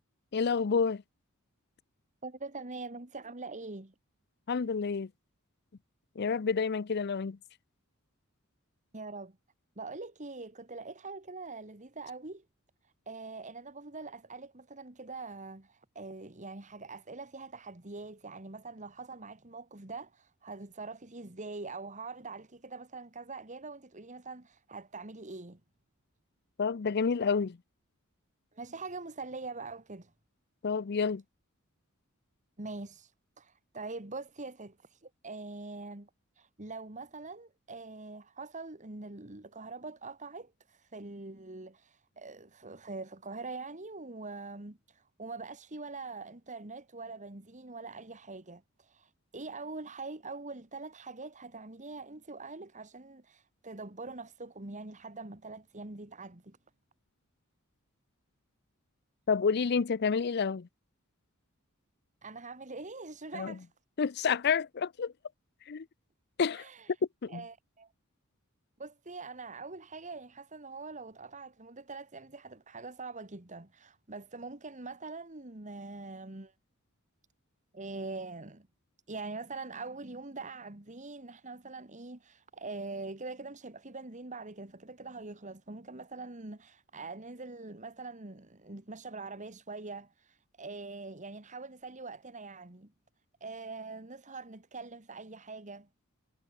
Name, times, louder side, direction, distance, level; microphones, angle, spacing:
voice 1, 0.3-1.0 4.5-5.1 6.2-7.4 26.6-27.6 30.6-31.2 59.3-60.7 63.3-63.6 64.0-65.1 65.7-65.9 66.4-66.7 67.2-67.4, left 5 dB, 50° left, 0.5 m, -29 dB
voice 2, 2.2-3.9 8.9-9.4 9.8-12.4 12.8-25.6 28.5-30.1 32.6-36.1 36.4-56.6 62.2-63.7 66.5-66.9 67.3-67.9 68.8-76.5 77.7-78.7 79.1-92.9 93.4-95.9, right 3 dB, 35° right, 2.1 m, -44 dB
head